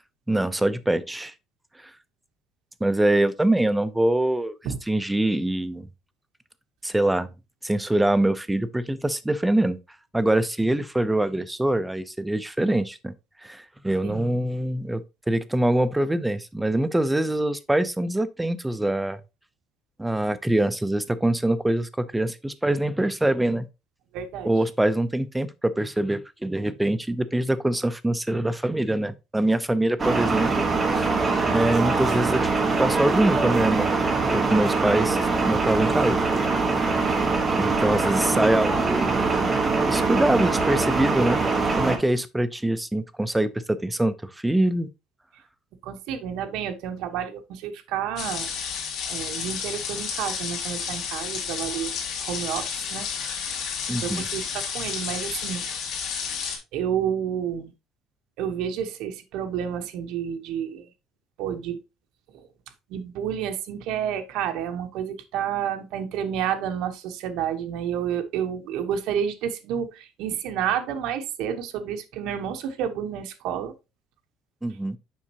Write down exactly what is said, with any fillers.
Não, só de pet. Mas é, eu também, eu não vou restringir e, sei lá, censurar o meu filho porque ele tá se defendendo. Agora, se ele for o agressor, aí seria diferente, né? Eu não, eu teria que tomar alguma providência. Mas muitas vezes os pais são desatentos à, à criança. Às vezes está acontecendo coisas com a criança que os pais nem percebem, né? Ou Verdade. os pais não têm tempo para perceber, porque de repente depende da condição financeira da família, né? Na minha família, por exemplo, é, muitas vezes eu tive que ficar sozinho com a minha irmã, porque meus pais não estavam em casa. Então, às vezes sai algo descuidado, despercebido, né? Como é que é isso pra ti, assim? Tu consegue prestar atenção no teu filho? Eu consigo, ainda bem, eu tenho um trabalho que eu consigo ficar é, o dia inteiro todo em casa, né? Quando ele tá em casa, eu trabalho home office, né? Então eu Uhum. consigo ficar com ele, mas assim, eu, eu vejo esse, esse problema, assim, de, de, pô, de, de bullying, assim, que é, cara, é uma coisa que tá, tá entremeada na nossa sociedade, né? E eu, eu, eu, eu gostaria de ter sido ensinada mais cedo sobre isso, porque meu irmão sofreu bullying na escola. Uhum.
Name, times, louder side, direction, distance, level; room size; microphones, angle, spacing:
voice 1, 0.3-1.3 2.8-4.5 4.9-5.9 6.8-7.3 7.6-9.8 10.1-13.1 13.4-19.2 20.0-23.7 24.4-30.7 31.0-31.1 31.5-33.9 34.3-36.3 37.6-39.4 39.9-41.4 41.8-44.9 53.9-54.2 74.6-75.0, right 1 dB, 5° right, 0.5 m, -24 dB
voice 2, 24.1-24.5 37.2-37.4 45.8-48.5 49.0-53.1 54.0-55.6 56.7-57.7 58.4-60.9 61.4-61.8 62.3-62.5 62.9-73.7, right 9 dB, 75° right, 1.0 m, -30 dB
sound 1, 30.0-42.0, right 3 dB, 20° right, 1.1 m, -23 dB
sound 2, 48.2-56.6, left 6 dB, 55° left, 2.2 m, -31 dB
7.3 x 5.3 x 2.8 m
cardioid pair, 150°, 0 cm